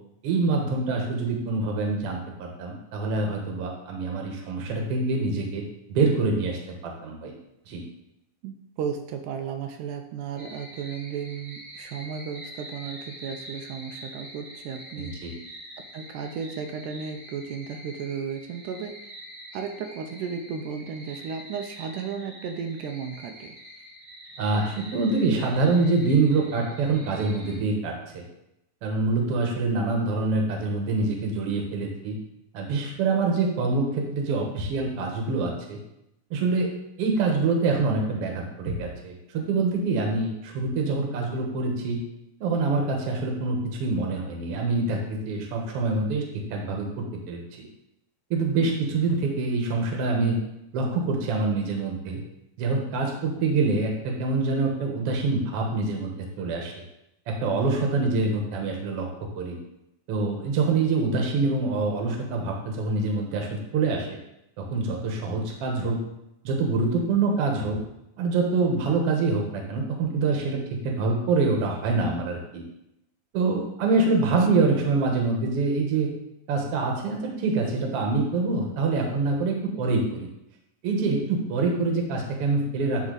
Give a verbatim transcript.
এই মাধ্যমটা আসলে যদি কোনোভাবে আমি জানতে পারতাম, তাহলে হয়তোবা আমি আমার এই সমস্যাটা থেকে নিজেকে বের করে নিয়ে আসতে পারতাম ভাই। জি। বুঝতে পারলাম। আসলে আপনার আ দৈনন্দিন সময় ব্যবস্থাপনার ক্ষেত্রে আসলে সমস্যাটা হচ্ছে। আপনি জি। আপনার কাজের জায়গাটা নিয়ে একটু চিন্তার ভিতরে রয়েছেন। তবে আরেকটা কথা যদি একটু বলতেন যে আসলে আপনার সাধারণ একটা দিন কেমন কাটে? আ সত্যি বলতে কি সাধারণ যে দিনগুলো কাটছে এখন কাজের মধ্যে দিয়েই কাটছে। কারণ মূলত আসলে নানান ধরনের কাজের মধ্যে নিজেকে জড়িয়ে ফেলেছি। আ বিশেষ করে আমার যে কর্মক্ষেত্রে যে অফিসিয়াল কাজগুলো আছে, আসলে এই কাজগুলোতে এখন অনেকটা ব্যাঘাত ঘটে গেছে। সত্যি বলতে কি আমি শুরুতে যখন কাজগুলো করেছি, তখন আমার কাছে আসলে কোনো কিছুই মনে হয়নি। আমি দেখা গেছে যে সব সময় মতোই ঠিকঠাকভাবে করতে পেরেছি। কিন্তু বেশ কিছুদিন থেকে এই সমস্যাটা আমি লক্ষ্য করছি আমার নিজের মধ্যে। যে এখন কাজ করতে গেলে একটা কেমন যেন একটা উদাসীন ভাব নিজের মধ্যে চলে আসে। একটা অলসতা নিজের মধ্যে আমি আসলে লক্ষ্য করি। তো যখন এই যে উদাসীন এবং অ অলসতা ভাবটা যখন নিজের মধ্যে আসলে চলে আসে, তখন যত সহজ কাজ হোক, যত গুরুত্বপূর্ণ কাজ হোক, আর যত ভালো কাজই হোক না কেন, তখন কিন্তু আর সেটা ঠিকঠাকভাবে করে ওঠা হয় না আমার আরকি। তো আমি আসলে ভাবি অনেক সময় মাঝে মধ্যে যে এই যে কাজটা আছে, আচ্ছা ঠিক আছে এটা তো আমিই করব। তাহলে এখন না করে একটু পরেই করি। এই যে একটু পরে করে যে কাজটাকে আমি ফেলে রাখা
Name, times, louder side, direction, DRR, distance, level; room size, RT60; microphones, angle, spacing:
voice 1, 0.2-5.6 5.9-6.6 6.8-7.3 7.7-7.8 15.0-15.4 24.4-28.2 28.8-32.2 32.5-35.8 36.3-36.7 37.0-42.0 42.4-46.2 46.5-47.7 48.3-50.4 50.7-52.2 52.6-56.7 57.3-59.1 59.4-59.6 60.1-64.2 64.6-66.0 66.4-67.8 68.2-72.6 73.3-76.1 76.5-80.3 80.8-83.1, right 3 dB, 55° right, 1 dB, 2.0 m, -25 dB
voice 2, 8.4-15.1 15.9-19.0 19.5-23.6, right 6 dB, 85° right, 5 dB, 2.2 m, -34 dB
sound 1, 10.4-27.6, equal, 25° right, 1.8 m, -45 dB
11.5 x 4.0 x 4.0 m, 0.84 s
omnidirectional pair, 3.6 m